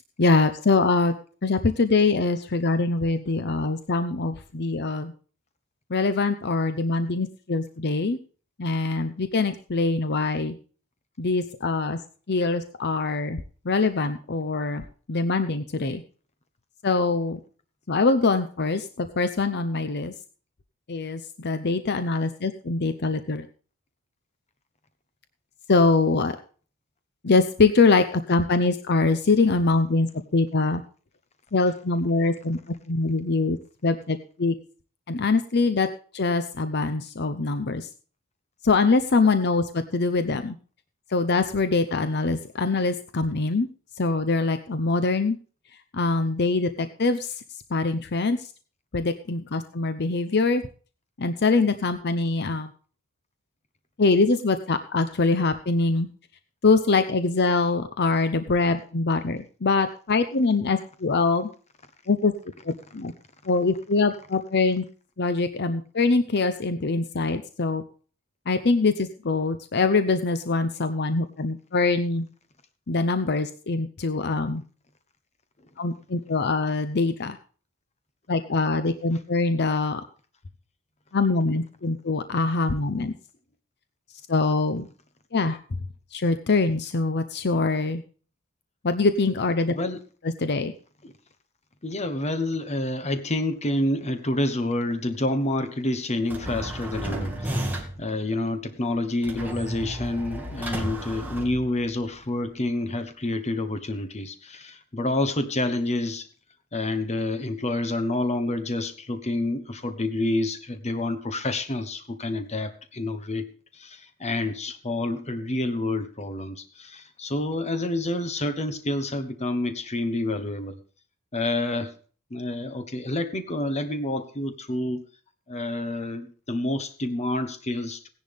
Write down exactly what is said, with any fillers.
Yeah, so uh, our topic today is regarding with the uh, some of the uh, relevant or demanding skills today, and we can explain why these uh, skills are relevant or demanding today. So, so I will go on first. The first one on my list is the data analysis and data literate. So, uh, just picture like a companies are sitting on mountains of data, sales numbers and customer reviews, website clicks, and honestly, that's just a bunch of numbers. So unless someone knows what to do with them, so that's where data analysts analysts come in. So they're like a modern um, day detectives, spotting trends, predicting customer behavior, and telling the company, uh, "Hey, this is what's ha- actually happening." Tools like Excel are the bread and butter, but Python and S Q L is the secret sauce. So if we have patterns, logic, and turning chaos into insights, so I think this is gold. So every business wants someone who can turn the numbers into um um, into uh data. Like uh they can turn the aha moments into aha moments. So yeah, it's your turn. So what's your what do you think are the Well, differences today? yeah, well, uh, I think in uh, today's world, the job market is changing faster than ever. Uh, you know, technology, globalization, and uh, new ways of working have created opportunities, but also challenges. And uh, employers are no longer just looking for degrees; they want professionals who can adapt, innovate, and solve real world problems. So, as a result, certain skills have become extremely valuable. Uh, uh, okay, let me go- let me walk you through uh, the most demand skills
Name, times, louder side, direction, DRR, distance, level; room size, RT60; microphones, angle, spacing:
voice 1, 0.2-1.1 1.4-5.1 5.9-8.2 8.6-10.5 11.2-12.0 12.3-16.0 16.8-17.4 17.9-20.1 20.9-23.5 25.7-26.4 27.2-30.8 31.5-32.6 32.9-33.6 33.8-34.5 35.1-35.9 36.1-37.9 38.6-40.6 41.1-43.7 44.0-45.4 45.9-47.4 47.7-48.4 48.9-50.6 51.2-52.7 54.0-56.1 56.6-61.5 62.1-62.3 62.6-63.1 63.5-64.8 65.2-67.8 68.5-72.3 72.9-74.6 75.8-77.4 78.3-80.0 81.1-83.1 84.3-84.9 85.3-85.6 86.1-88.0 88.8-89.7 90.4-90.7, left 3 dB, 50° left, 10 dB, 0.8 m, -23 dB
voice 2, 91.8-106.3 106.7-113.5 113.7-120.8 121.3-121.9 122.3-125.0 125.5-128.1, left 2 dB, 30° left, 10 dB, 1.1 m, -28 dB
sound 1, 96.3-98.1 99.2-102.1, right 1 dB, 10° right, 2.0 m, -33 dB
17.0 x 10.5 x 3.5 m, 0.40 s
head